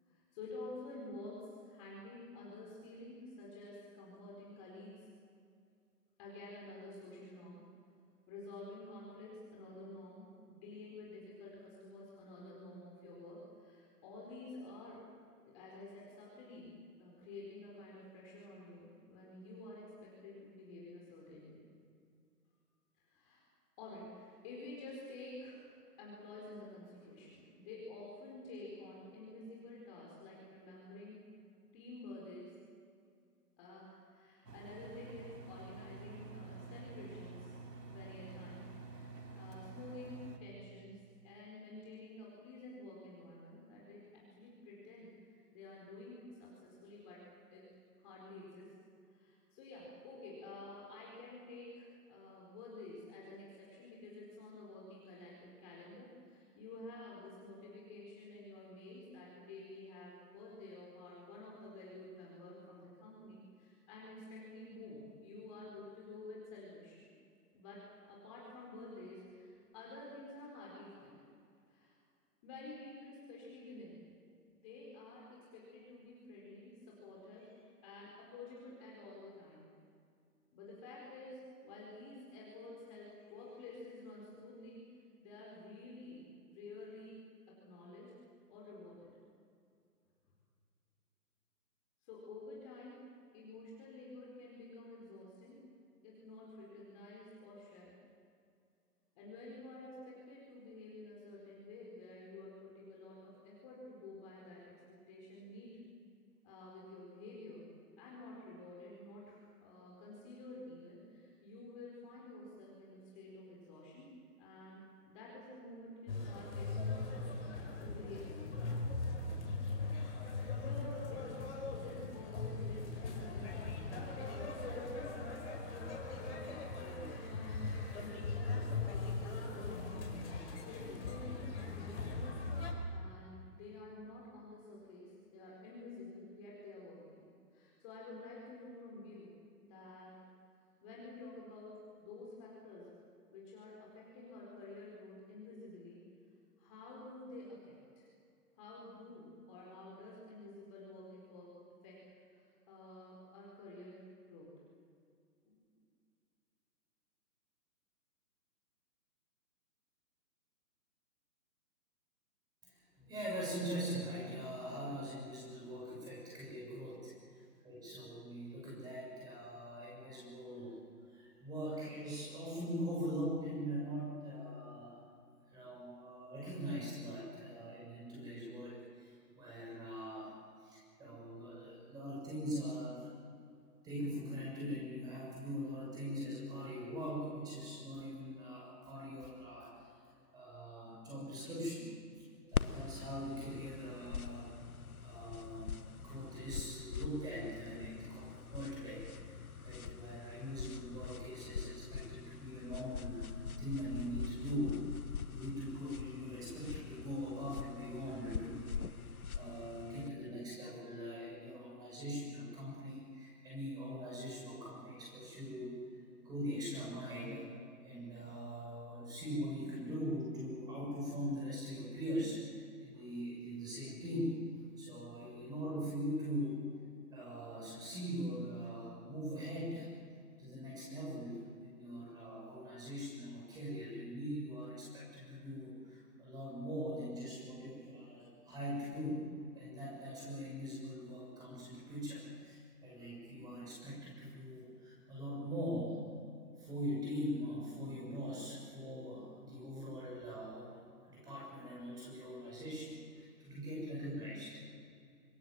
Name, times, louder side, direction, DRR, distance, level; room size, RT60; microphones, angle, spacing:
voice 1, 0.1-5.1 6.2-7.6 8.3-15.0 15.4-21.6 23.0-23.4 23.8-31.2 31.7-32.5 33.6-37.5 37.8-38.7 38.9-47.2 47.5-47.6 48.0-48.8 49.1-67.0 67.5-71.2 71.7-72.0 72.4-74.0 74.6-79.6 80.5-84.8 85.2-87.2 87.5-88.1 88.5-89.1 92.0-93.0 93.3-95.6 96.0-97.9 99.2-104.6 105.1-105.8 106.4-107.6 108.0-114.1 114.4-118.6 120.5-121.3 121.8-124.5 126.1-130.1 130.6-131.4 131.7-132.4 132.9-139.3 139.6-140.2 140.8-142.9 143.3-146.0 146.6-148.1 148.6-151.5 151.8-152.0 152.3-154.5 155.4-155.6 167.4-167.5, left 2 dB, 20° left, -4 dB, 4.5 m, -51 dB
Engine, 34.5-40.4, right 3 dB, 75° right, 3.4 m, -49 dB
sound 1, 116.1-132.7, left 3 dB, 45° left, 5.3 m, -40 dB
voice 2, 163.0-170.7 171.1-175.0 175.5-180.3 180.6-183.1 183.8-189.9 190.3-191.9 192.5-194.4 195.0-203.2 203.6-204.9 205.3-208.8 209.3-215.8 216.2-217.5 217.8-224.4 224.8-226.6 227.1-229.9 230.4-239.3 239.5-246.0 246.6-254.6, equal, 10° right, -4 dB, 6.6 m, -42 dB
sound 2, 192.5-210.1, left 6 dB, 65° left, 1.1 m, -43 dB
26.5 x 21.0 x 7.6 m, 2.3 s
figure-of-eight pair, 155°, 48 cm